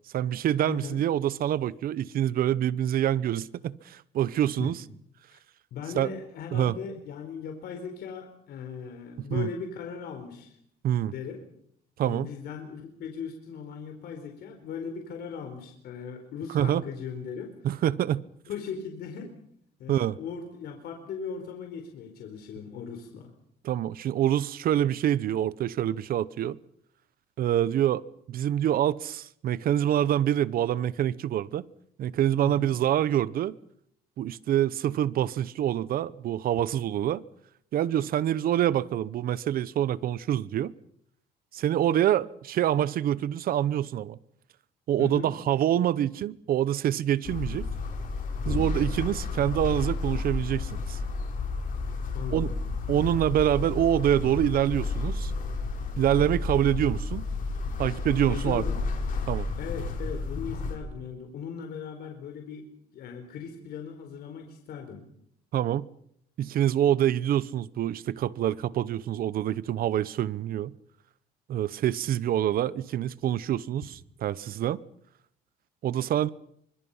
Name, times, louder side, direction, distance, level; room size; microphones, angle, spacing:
voice 1, 0.1-4.8 5.9-6.1 6.5-6.8 9.3-9.5 10.8-11.1 12.0-12.3 16.5-16.8 17.6-18.3 19.9-20.2 23.6-26.6 27.4-28.0 28.3-31.7 32.0-33.6 34.2-37.2 37.7-40.7 41.5-44.2 44.9-47.7 48.5-51.0 52.3-52.5 52.9-55.3 56.0-57.3 57.8-58.6 59.3-59.5 65.5-65.9 66.4-70.7 71.5-74.8 75.8-76.3, right 11 dB, 60° right, 0.9 m, -26 dB
voice 2, 0.7-1.0 4.6-4.7 5.3-5.4 5.7-10.5 11.1-11.4 12.0-17.5 18.5-19.3 19.8-23.3 32.4-32.7 45.0-45.3 52.1-52.5 58.3-58.9 59.6-65.0, left 6 dB, 70° left, 4.3 m, -38 dB
sound 1, 47.2-60.8, left 3 dB, 55° left, 6.5 m, -31 dB
27.5 x 25.0 x 5.6 m
cardioid pair, 110°, 17 cm